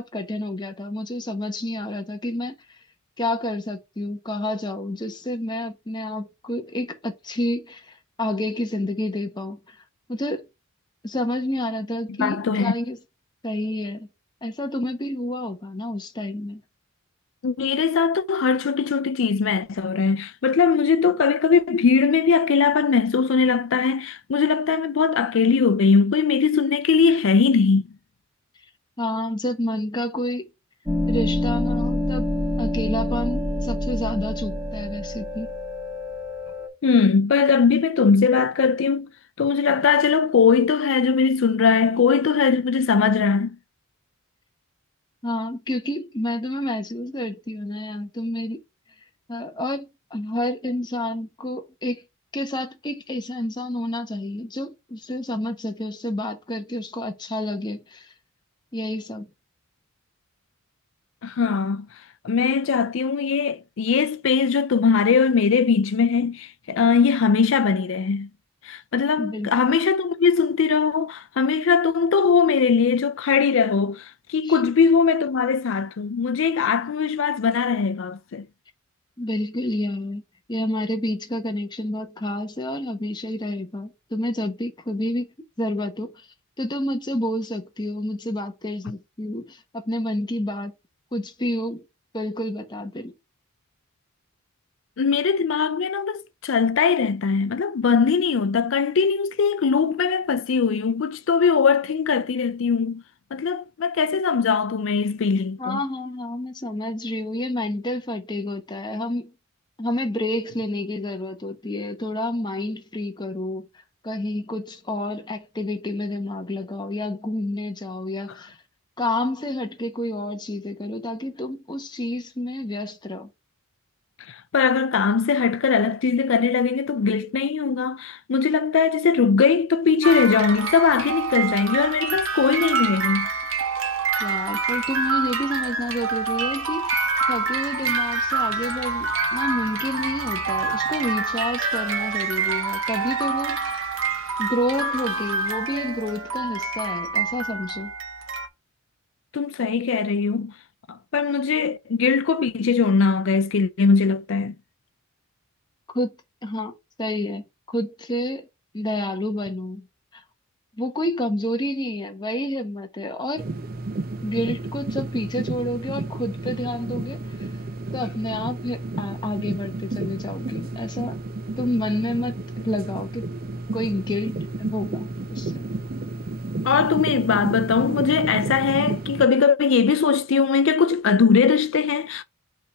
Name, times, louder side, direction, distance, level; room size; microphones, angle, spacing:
voice 1, 0.0-2.8 3.2-9.8 10.1-10.4 11.0-13.0 13.4-14.1 14.4-16.6 29.0-30.5 31.1-32.3 32.6-35.5 45.2-48.6 49.3-52.0 52.3-58.1 58.7-59.3 69.2-69.5 74.4-74.6 79.2-80.2 80.5-85.3 85.6-86.1 86.6-90.7 91.1-91.8 92.1-93.1 105.6-109.3 109.8-113.7 114.0-118.6 119.0-123.3 134.2-143.8 144.4-147.9 155.9-156.1 156.4-157.4 157.7-158.5 158.7-159.9 160.1-160.2 160.8-163.4 164.2-167.5 167.9-171.2 171.6-172.3 172.6-173.2 173.7-175.6, left 1 dB, 20° left, 1.1 m, -29 dB
voice 2, 12.2-12.7 17.4-27.9 36.8-39.1 39.4-43.6 61.2-61.9 62.2-68.3 68.6-78.4 95.0-103.0 103.3-105.8 124.3-133.3 149.3-150.5 150.9-154.5 176.6-182.2, left 5 dB, 70° left, 0.4 m, -20 dB
sound 1, 30.9-36.7, left 1 dB, ahead, 2.0 m, -26 dB
sound 2, 130.0-148.5, right 4 dB, 75° right, 1.4 m, -26 dB
sound 3, 163.4-179.3, right 2 dB, 45° right, 0.5 m, -31 dB
5.6 x 3.5 x 5.5 m
head